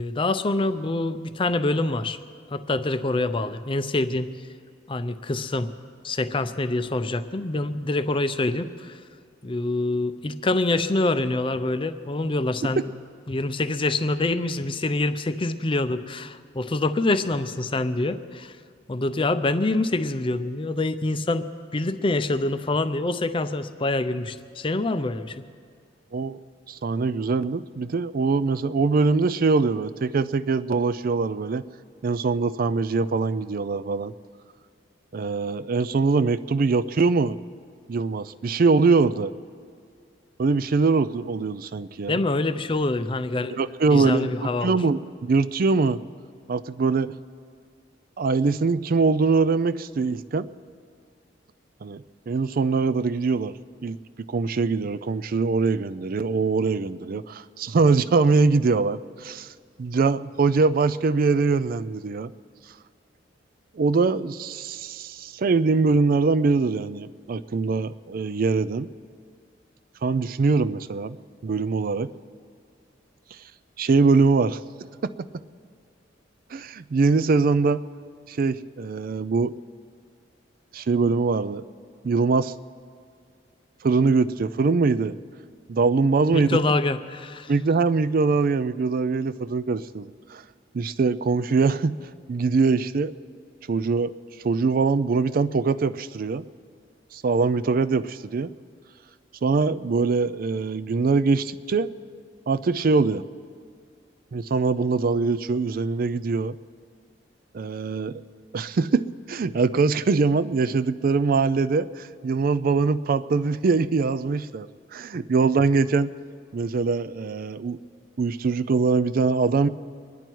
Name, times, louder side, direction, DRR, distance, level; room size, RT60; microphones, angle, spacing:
voice 1, 0.0-2.2 2.5-4.3 4.9-5.7 6.0-9.0 9.4-12.9 13.3-18.5 18.9-21.4 21.7-25.3 42.1-43.6 43.9-44.7 86.3-87.5, left 2 dB, 30° left, 11 dB, 0.5 m, -25 dB
voice 2, 26.7-31.6 32.0-34.1 35.1-37.4 37.9-39.3 40.4-42.2 43.5-46.0 46.5-47.1 48.2-50.5 51.8-53.6 53.8-54.0 54.3-59.5 59.8-62.3 63.7-68.9 70.0-71.2 71.4-72.1 73.8-74.6 75.0-75.1 76.5-77.8 78.3-79.5 80.7-81.6 82.0-82.5 83.8-85.1 85.7-86.6 87.5-90.4 90.7-91.9 92.3-93.1 93.7-94.1 94.4-96.4 97.1-98.5 99.4-101.9 102.5-103.2 104.3-106.5 107.5-108.2 108.5-114.7 114.9-116.1 116.5-117.8 118.2-119.7, right 4 dB, 50° right, 16 dB, 0.4 m, -23 dB
24.5 x 10.5 x 4.6 m, 2.2 s
head